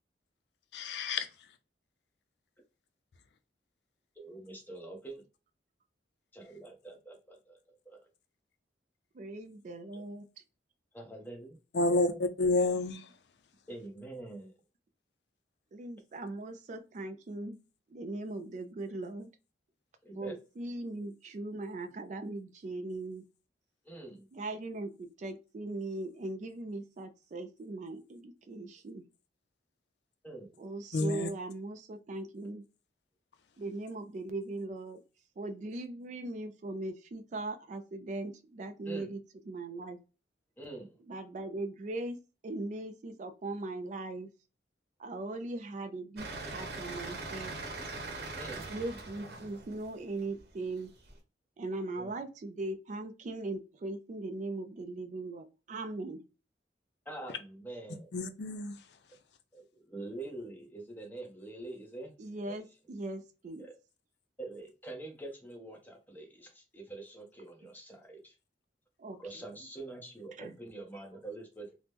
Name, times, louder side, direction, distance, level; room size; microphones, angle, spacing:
voice 1, 0.7-1.3 11.7-13.1 30.9-31.3 58.1-58.8, left 2 dB, 70° left, 0.4 m, -29 dB
voice 2, 4.2-5.2 6.3-8.1 9.9-10.0 10.9-11.5 11.8-12.2 13.7-14.6 20.0-20.4 23.8-24.3 30.2-30.6 38.8-39.1 40.6-41.0 48.3-48.7 52.0-52.2 57.0-58.1 59.1-59.2 59.5-62.1 62.4-62.6 63.6-63.7 64.4-68.3 69.2-71.7, right 2 dB, 10° left, 0.8 m, -45 dB
voice 3, 9.1-10.3 15.7-17.6 17.9-19.3 20.1-23.2 24.3-29.1 30.6-32.6 33.6-35.0 35.4-39.2 39.5-40.0 41.1-42.2 42.4-44.3 45.0-47.5 48.7-50.9 51.6-56.2 62.2-63.7 69.0-69.4 70.4-70.6, right 2 dB, 45° right, 0.3 m, -39 dB
sound 1, 46.2-51.1, right 3 dB, 65° right, 0.8 m, -42 dB
2.9 x 2.0 x 3.3 m
head